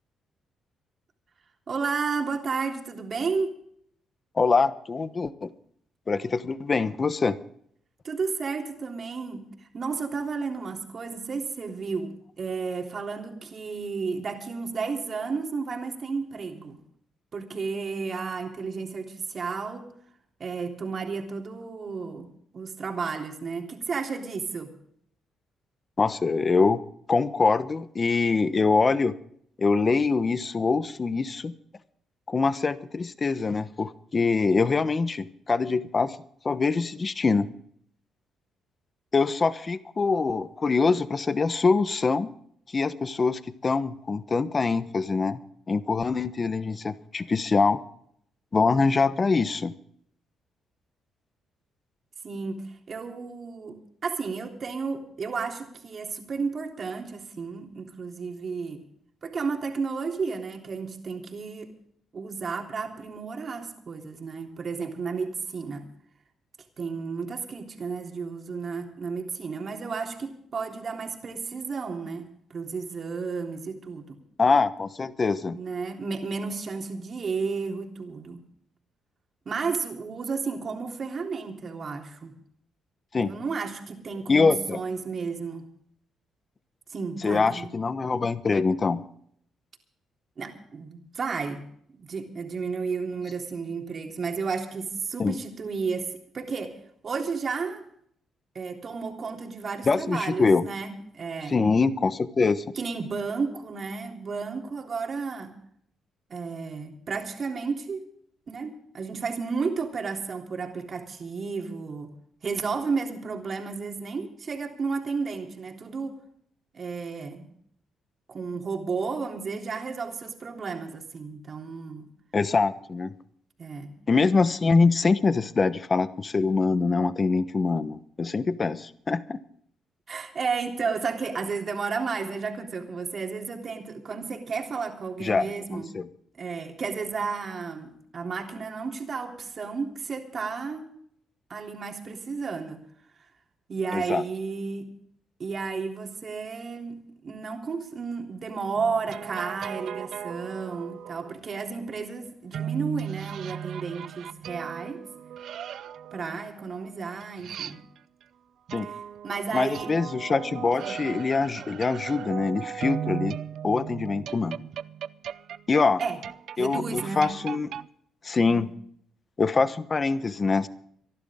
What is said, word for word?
Olá, boa tarde, tudo bem? Olá, tudo? Por aqui tá tudo bem. Com você? Tudo certo também. Nossa, eu tava lendo umas coisas, não sei se você viu, é, falando que daqui uns dez anos não vai mais ter emprego, porque a inteligência artificial é, tomaria todos os trabalhos, né? O que que você acha disso? Nossa, eu concordo e eu olho, eu leio isso, ouço isso com uma certa tristeza, né? Porque eu realmente, cada dia que passa, só vejo esse destino. Eu só fico curioso para saber a solução que as pessoas que estão com tanta ênfase, né, empurrando a inteligência artificial, vão arranjar para isso. Sim, eu, assim, eu tenho, eu acho que é super importante, assim, inclusive, porque é uma tecnologia, né, que a gente tem que usar para aprimorar as coisas, né? Por exemplo, na medicina, que tem muitas críticas, né, de uso na, na medicina, mas eu acho que pode dar mais precisão, né, para os exames e tudo, Ah, com certeza. né? Me- menos chance de erro e tudo. Mas o uso, assim, como ferramenta, eu acho. Eu Sim. não acho que tem E outra, condições mesmo. Sim, você fala. acha que não vai roubar emprego, então? Não, vai di- diminuir o número assim de empregos, mas eu acho que Sim. substituir esse, porque hoje já é, tomou conta de vários Já trabalhos, substituiu. né? É, Sim, com certeza. que nem banco, né? Banco agora é, praticamente, né? A gente faz muita operação por aplicativo, resolve mesmo problema, às vezes nem chega num atendente, né? Tudo é, com um robô, vamos dizer, já resolve seus problemas, assim. Então, Exato, né? é, E mesmo assim a gente sente necessidade de falar com um ser humano, né? Um atendente humano. Eu sempre peço. é, então, só que às vezes demora mais, né? Já aconteceu com você. Às vezes eu tento, quando você quer falar com alguém Já, já mesmo, aconteceu. é, que às vezes a, a máquina não te dá a opção que você tá ali mais precisando. E Exato. aí, e aí você não cons- demora, cai a ligação e tal, porque as empresas diminuem, né, os atendentes reais para economizar, enfim. Sim. Mas Mas às aí, vezes o chatbot ele, aj- ele ajuda, né? Ele filtra ali o atendimento humano. E ó, é, eu, reduz, eu né? faço um. Sim, eu faço um parêntese nessa.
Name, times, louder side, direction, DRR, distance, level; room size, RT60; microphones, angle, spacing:
voice 1, 1.7-3.5 8.0-9.5 9.7-16.8 17.3-19.8 20.4-24.7 52.2-58.8 59.2-61.7 62.1-65.8 66.8-74.2 75.5-78.4 79.5-82.3 83.2-85.7 86.9-87.7 90.4-91.6 91.9-96.7 97.0-97.9 98.6-101.6 102.8-105.5 106.3-108.0 108.5-112.1 112.4-116.2 116.7-117.5 118.3-122.1 123.6-123.9 130.1-135.9 136.3-140.8 141.5-142.8 143.7-144.9 145.4-155.0 156.1-157.8 158.8-159.0 159.2-159.9 160.8-161.0 166.0-166.2 166.6-167.3 168.4-168.7, right 5 dB, 45° right, 2 dB, 3.5 m, -32 dB
voice 2, 4.4-5.5 6.1-7.4 26.0-26.8 27.1-29.1 29.6-31.5 32.3-36.2 36.4-37.5 39.1-42.3 42.7-45.4 45.7-47.8 48.5-49.7 74.4-75.6 83.1-83.3 84.3-84.8 87.2-89.0 95.2-95.3 99.9-100.6 101.5-102.6 122.3-123.1 124.1-129.4 135.2-136.1 143.9-144.2 158.7-158.9 159.5-163.4 163.6-164.6 165.7-166.0 166.6-167.7 168.2-168.7 169.4-170.7, left 4 dB, 35° left, 13 dB, 1.1 m, -24 dB
sound 1, 148.7-151.3 152.5-158.2 158.7-167.9, right 9 dB, 70° right, 0.6 m, -37 dB
26.0 x 11.5 x 3.7 m, 0.66 s
cardioid pair, 90°, 0 cm